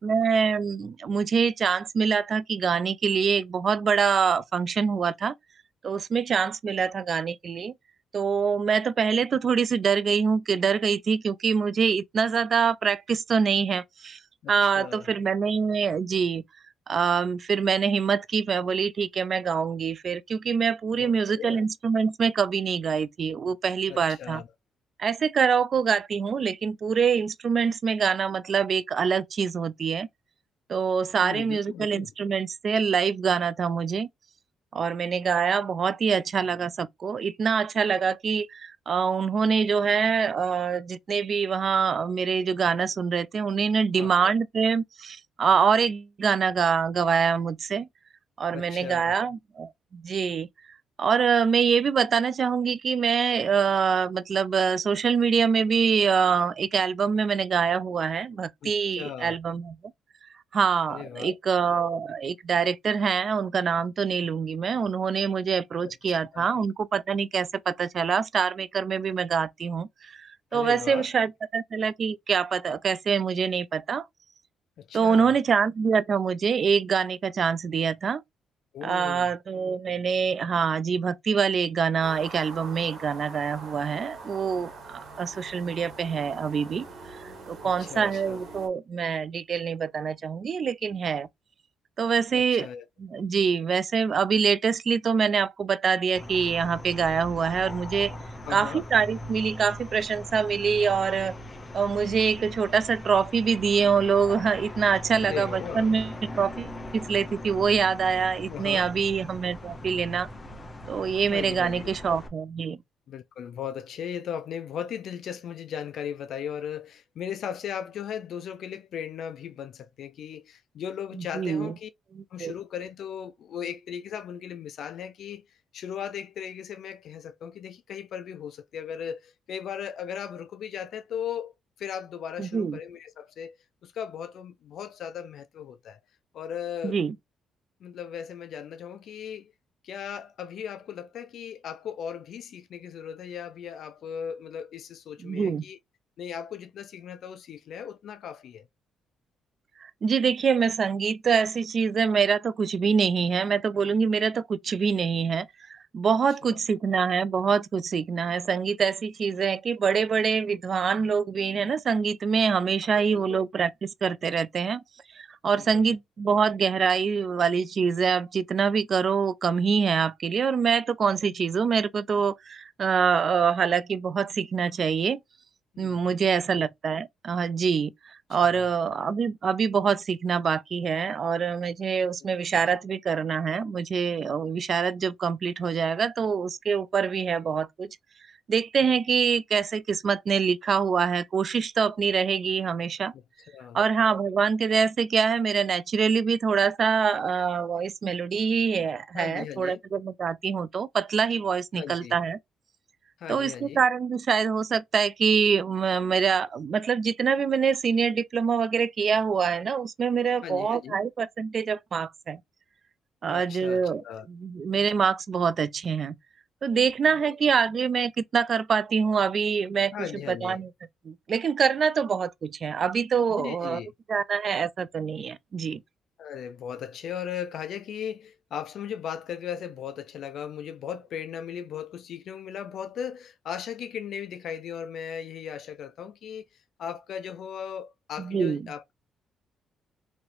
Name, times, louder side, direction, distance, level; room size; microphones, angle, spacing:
voice 1, 0.0-5.3 5.8-7.7 8.1-14.2 14.5-16.4 16.9-24.4 25.0-30.1 30.7-34.1 34.7-47.9 48.4-50.5 51.0-59.7 60.5-74.1 74.9-78.2 78.8-86.9 87.2-91.3 92.0-92.7 93.0-98.1 98.5-101.3 101.7-106.1 106.4-110.3 110.9-112.8 121.2-121.7 122.2-122.5 132.4-132.8 136.8-137.1 145.2-145.6 149.8-164.8 165.2-175.2 175.8-177.9 178.3-187.9 188.5-193.1 193.7-202.4 203.3-212.4 213.2-214.0 214.3-216.1 216.6-219.9 220.3-220.7 221.1-223.8 224.1-225.8 238.2-238.6, right 6 dB, 50° right, 0.3 m, -25 dB
voice 2, 14.4-15.1 21.0-21.6 23.9-24.5 31.2-32.1 44.0-44.3 48.5-49.1 58.6-59.4 60.9-61.3 65.8-66.5 70.5-71.1 74.8-75.4 78.7-79.3 87.6-88.4 92.3-92.9 98.5-98.9 105.2-105.9 108.5-108.9 111.3-111.9 113.1-121.9 122.3-125.4 125.7-133.6 133.8-136.0 136.3-137.0 137.8-139.5 139.8-145.8 146.2-148.7 156.4-156.6 162.9-163.5 165.5-165.9 171.1-171.2 175.7-176.1 178.4-178.7 193.1-193.2 193.5-193.8 199.1-199.8 201.8-202.2 203.2-203.8 210.4-211.0 213.3-214.3 217.2-217.3 219.9-220.6 223.3-223.9 226.2-236.5 236.8-238.9, left 8 dB, 70° left, 0.4 m, -37 dB
sound 1, 82.0-88.7, right 4 dB, 65° right, 1.5 m, -43 dB
sound 2, 96.1-112.3, left 1 dB, 25° left, 0.8 m, -40 dB
3.1 x 2.9 x 2.5 m
cardioid pair, 90°, 0 cm